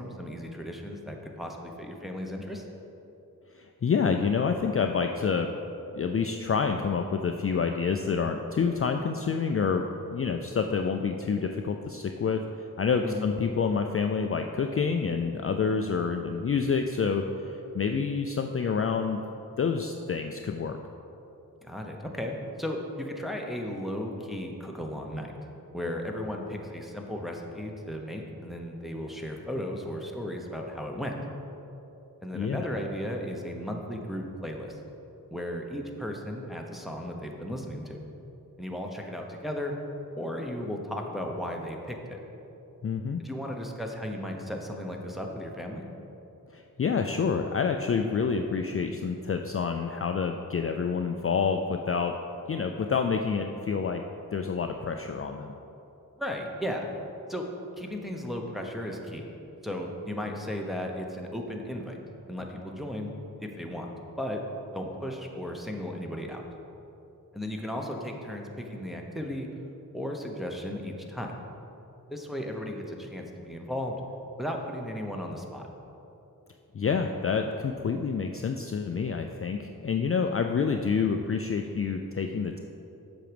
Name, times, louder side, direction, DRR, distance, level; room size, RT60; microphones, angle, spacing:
voice 1, 0.0-2.6 13.0-13.3 21.6-25.3 25.7-31.1 32.2-34.8 35.3-38.0 38.6-39.7 40.1-42.2 43.2-45.8 56.2-56.9 57.3-57.5 57.8-59.3 59.6-62.0 62.3-63.1 63.4-63.9 64.2-64.4 64.7-66.4 67.3-69.5 69.9-71.3 72.1-74.0 74.4-75.7, equal, ahead, 0 dB, 0.9 m, -35 dB
voice 2, 3.5-5.5 5.9-12.4 12.8-19.2 19.6-20.8 32.3-32.7 42.8-43.2 46.5-52.1 52.5-54.0 54.3-55.5 76.7-82.6, left 5 dB, 40° left, 4 dB, 0.4 m, -28 dB
7.6 x 6.1 x 5.2 m, 2.9 s
wide cardioid pair, 80°, 36 cm